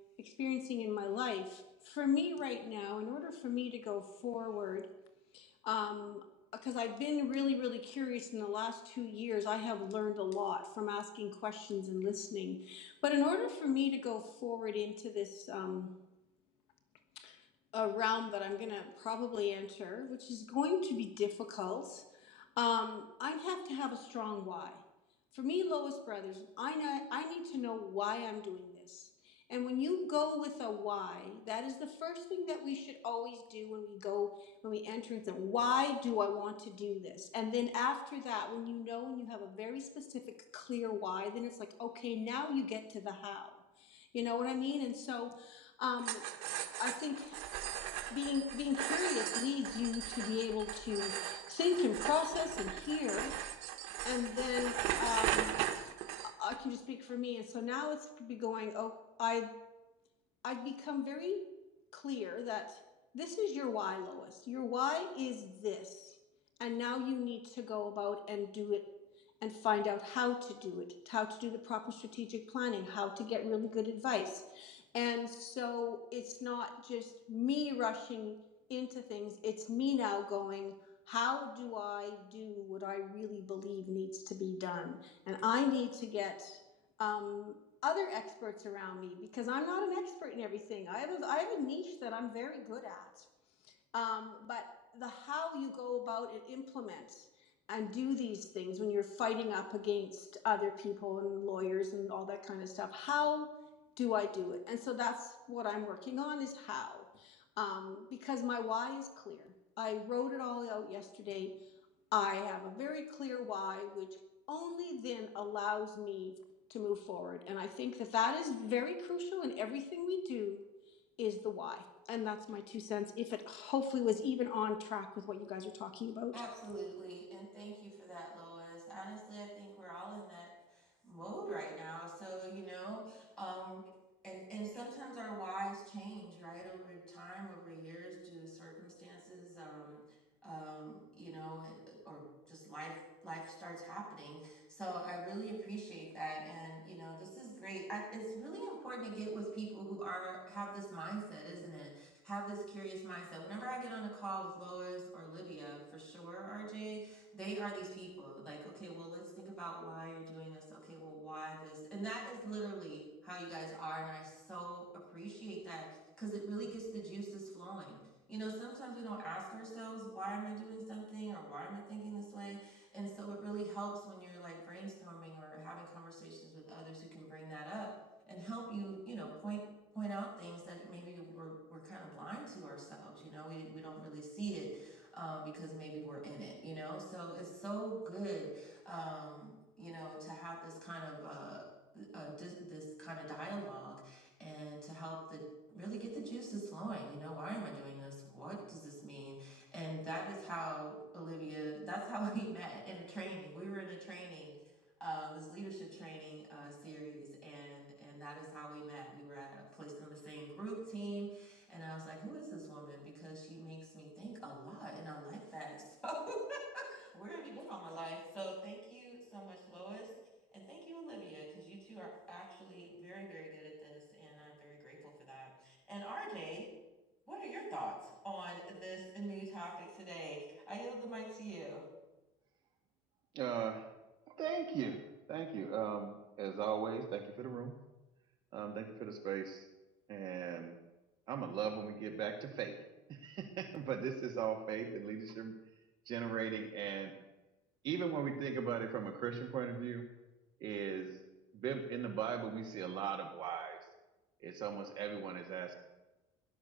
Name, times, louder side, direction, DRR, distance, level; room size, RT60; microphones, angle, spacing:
voice 1, 0.2-4.9 5.3-6.2 6.5-15.9 17.1-17.4 17.7-24.8 25.3-46.2 46.8-47.5 48.1-53.3 54.0-55.9 56.2-58.9 59.2-59.5 60.4-61.4 61.9-62.8 63.1-66.2 66.6-68.8 69.4-78.3 78.7-80.7 81.1-86.6 87.0-87.5 87.8-93.2 93.9-94.7 94.9-97.3 97.7-103.5 104.0-109.5 109.8-111.5 112.1-114.2 114.5-116.3 116.7-120.6 121.2-126.3, left 8 dB, 60° left, 7 dB, 1.4 m, -37 dB
sound 1, 46.0-56.6, right 12 dB, 70° right, 1.8 m, -38 dB
voice 2, 126.3-133.9 134.2-140.2 140.4-165.9 166.2-168.0 168.3-177.9 178.3-179.6 179.9-191.7 191.9-195.4 195.7-204.6 205.0-220.1 220.5-226.7 227.3-231.8, right 2 dB, 5° left, -2 dB, 7.7 m, -45 dB
voice 3, 233.3-233.9 234.3-235.0 235.3-237.7 238.5-239.7 240.1-240.8 241.3-242.8 243.1-245.5 246.1-247.1 247.8-250.1 250.6-251.2 251.5-253.9 254.4-255.7, right 7 dB, 45° right, 4 dB, 1.7 m, -39 dB
17.5 x 11.5 x 7.0 m, 1.0 s
cardioid pair, 160°, 11 cm